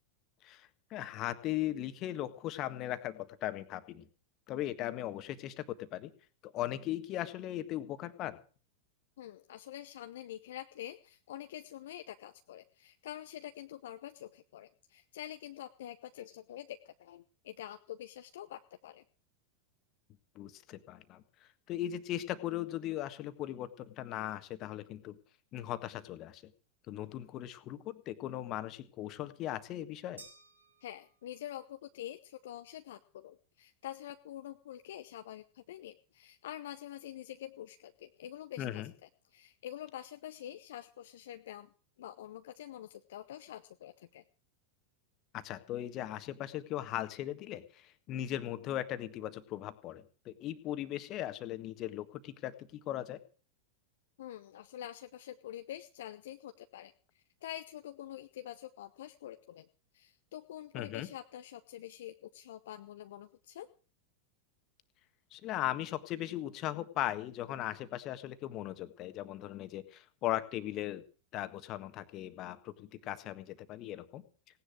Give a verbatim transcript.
হ্যাঁ, হাতে লিখে লক্ষ্য সামনে রাখার কথাটা আমি ভাবিনি। তবে এটা আমি অবশ্যই চেষ্টা করতে পারি। তো অনেকেই কি আসলে এতে উপকার পান? হুম, আসলে সামনে লিখে রাখলে অনেকের জন্যই এটা কাজ করে, কারণ সেটা কিন্তু বারবার চোখে পড়ে। চাইলে কিন্তু আপনি একবার চেষ্টা করে দেখতে পারেন, এতে আত্মবিশ্বাসটাও বাড়তে পারে। বুঝতে পারলাম। তো এই যে চেষ্টা করেও যদি আসলে পরিবর্তনটা না আসে তাহলে কিন্তু উম হতাশা চলে আসে। তো নতুন করে শুরু করতে কোনো মানসিক কৌশল কি আছে এ বিষয়ে? হ্যাঁ, নিজের অগ্রগতি ছোট অংশে ভাগ করুন। তাছাড়া পুরনো ভুলকে স্বাভাবিকভাবে নিন। আর মাঝে মাঝে নিজেকে পুরস্কার দিন, এগুলো বেশ হুম, হুম। কাজে দেয়। এগুলোর পাশাপাশি শ্বাস প্রশ্বাসের ব্যায়াম বা অন্য কাজে মনোযোগ দেওয়াটাও সাহায্য করে থাকে। আচ্ছা, তো এই যে আশেপাশের কেউ হাল ছেড়ে দিলে নিজের মধ্যেও একটা নেতিবাচক প্রভাব পড়ে। তো এই পরিবেশে আসলে নিজের লক্ষ্য ঠিক রাখতে কি করা যায়? হুম, আসলে আশেপাশের পরিবেশ চ্যালেঞ্জিং হতে পারে। তাই ছোট কোনো ইতিবাচক অভ্যাস গড়ে তোলেন। তো কোন হুম, হুম। পরিবেশে আপনার সবচেয়ে বেশি উৎসাহ পান বলে মনে হচ্ছে? আসলে আমি সবচেয়ে বেশি উৎসাহ পাই যখন আশেপাশে আসলে কেউ মনোযোগ দেয়। যেমন ধরুন এই যে পড়ার টেবিলেরটা গোছানো থাকে বা প্রকৃতির কাছে আমি যেতে পারি এরকম।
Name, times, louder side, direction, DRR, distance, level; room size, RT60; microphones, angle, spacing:
voice 1, 0.4-4.1 4.5-6.1 6.4-8.4 20.3-21.2 21.7-25.2 25.5-26.5 26.9-30.2 38.6-38.9 45.3-53.2 60.7-61.1 65.3-71.0 71.3-74.2, left 13 dB, 35° left, 11 dB, 1.6 m, -38 dB
voice 2, 9.2-19.0 30.8-38.8 39.3-41.7 42.0-44.2 54.2-59.7 59.9-63.7, left 12 dB, 60° left, 8 dB, 0.8 m, -46 dB
sound 1, 30.2-31.6, right 3 dB, 75° right, 2.6 m, -56 dB
18.0 x 10.5 x 6.4 m, 0.39 s
figure-of-eight pair, 90°, 0 cm